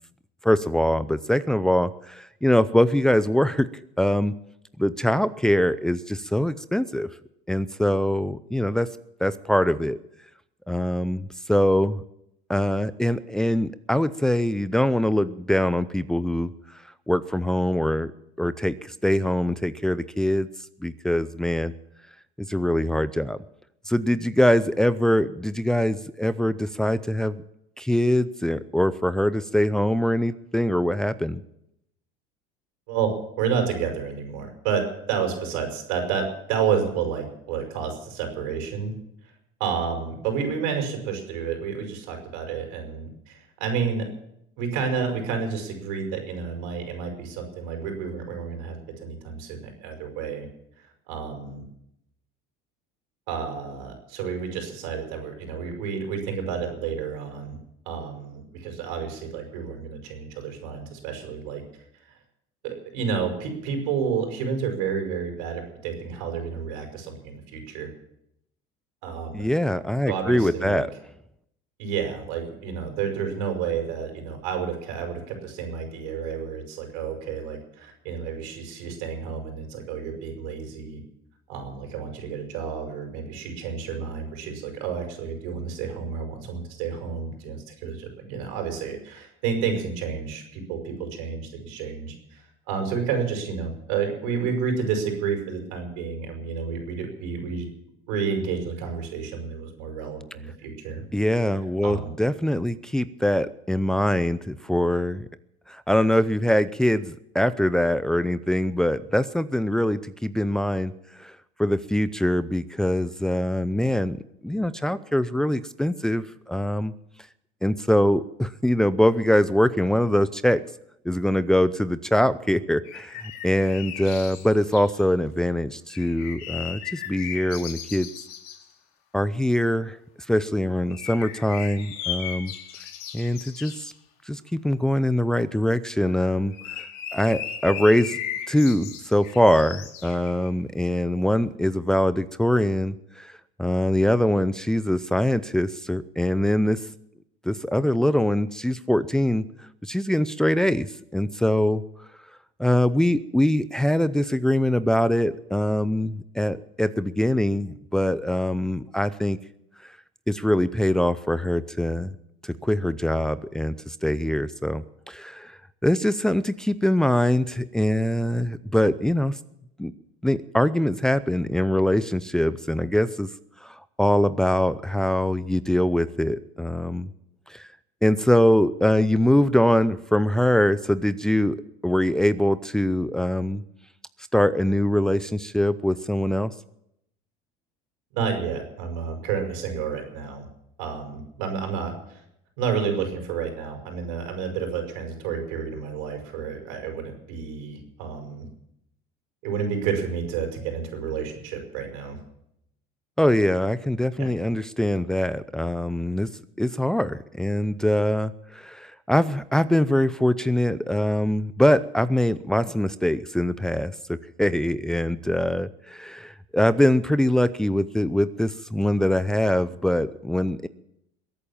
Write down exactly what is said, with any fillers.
first of all, but second of all, you know, if both of you guys work, um, the childcare is just so expensive, and so, you know, that's that's part of it. Um, so, uh, and and I would say you don't wanna look down on people who work from home or or take stay home and take care of the kids because, man, it's a really hard job. So did you guys ever did you guys ever decide to have kids or or for her to stay home or anything, or what happened? Well, we're not together anymore, but that was besides that that that wasn't what, like, what caused the separation. Um, but we we managed to push through it. We we just talked about it, and I mean, we kinda we kinda just agreed that, you know, it might it might be something like we we weren't we weren't gonna have kids anytime soon e either way. Um, uh, so we we just decided that we're, you know, we we we think about it later on, um, because obviously, like, we weren't gonna change each other's minds, especially, like, uh, you know, pe people humans are very, very bad at predicting how they're gonna react to something in the future. Um, Yeah, I so agree with obviously, that. like yeah, like, you know, there there's no way that, you know, I would've ke I would've kept the same idea, right, where it's like, "Oh, okay," like, you know, maybe she's she's staying home and it's like, "Oh, you're being lazy, um, like, I want you to get a job," or maybe she changed her mind where she's like, "Oh, actually, I do wanna stay home," or, "I want someone to stay home, you know, to take care of the children," like, you know, obviously, thi things can change, people people change, things change. Um, so we kinda just, you know, uh, we we agreed to disagree for the time being, and, you know, we we do we we re-engaged the conversation when it was more relevant in the future. Yeah, well, Um definitely keep that in mind for I don't know if you've had kids after that or anything, but that's something really to keep in mind for the future because, uh, man, you know, childcare is really expensive, um, and so, you know, both of you guys working, one of those checks is gonna go to the childcare, and, uh, but it's also an advantage to, uh, just be here when the kids are here, especially around the summertime, um, and to just just keep them going in the right direction. Um, I I've raised two so far, um, and one is a valedictorian. Uh, the other one, she's a scientist, or- and then this this other little one, she's fourteen, but she's getting straight A's. And so uh, we we had a disagreement about it um, at at the beginning, but um, I think it's really paid off for her to to quit her job and to stay here. So that's just something to keep in mind. And but you know, s- the arguments happen in relationships, and I guess it's all about how you deal with it. Um, and so, uh, you moved on from her, so did you were you able to, um, start a new relationship with someone else? Not yet. I'm, uh, currently single right now. Um, I'm I'm not I'm not really looking for right now. I'm in a I'm in a bit of a transitory period in my life where I it wouldn't be, um it wouldn't be good for me to to get into a relationship right now. Oh, yeah, I can Yeah. definitely understand that, um, it's it's hard, and, uh, I've I've been very fortunate, um, but I've made lots of mistakes in the past, okay, and, uh I've been pretty lucky with it with this one that I have, but when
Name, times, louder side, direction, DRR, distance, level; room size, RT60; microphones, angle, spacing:
voice 1, 0.4-3.7 4.0-4.3 4.8-7.1 7.5-8.9 9.2-10.0 10.7-12.0 12.5-16.5 17.1-18.1 18.4-20.5 20.8-21.7 22.4-23.4 23.9-27.4 27.8-31.4 69.3-70.9 101.1-105.3 105.7-110.9 111.2-114.2 114.4-116.9 117.6-120.6 121.0-128.1 129.1-130.0 130.3-132.5 133.1-133.9 134.3-138.2 138.5-146.8 147.4-149.4 149.8-150.9 151.1-151.8 152.6-159.4 160.3-162.1 162.4-169.4 169.8-169.9 170.2-173.3 173.6-177.1 177.5-177.7 178.0-181.6 181.8-183.6 184.3-186.5 203.2-206.3 206.6-220.7, left 1 dB, 5° left, 12 dB, 0.6 m, -23 dB
voice 2, 32.9-34.8 35.1-38.9 39.6-44.1 44.6-48.8 49.0-50.5 50.8-51.6 53.3-57.6 57.9-61.6 62.0-62.1 62.6-67.9 69.0-69.5 70.1-70.8 71.8-81.0 81.5-97.7 98.1-101.0 101.8-102.1 188.1-190.5 190.8-192.2 192.6-198.5 199.4-202.2 204.2-204.3, right 6 dB, 85° right, 4 dB, 5.5 m, -30 dB
sound 1, 122.8-125.0 125.9-128.6 130.9-133.8 136.1-140.6, left 9 dB, 65° left, 2.5 m, -36 dB
22.0 x 8.9 x 7.2 m, 0.77 s
supercardioid pair, 115°, 16 cm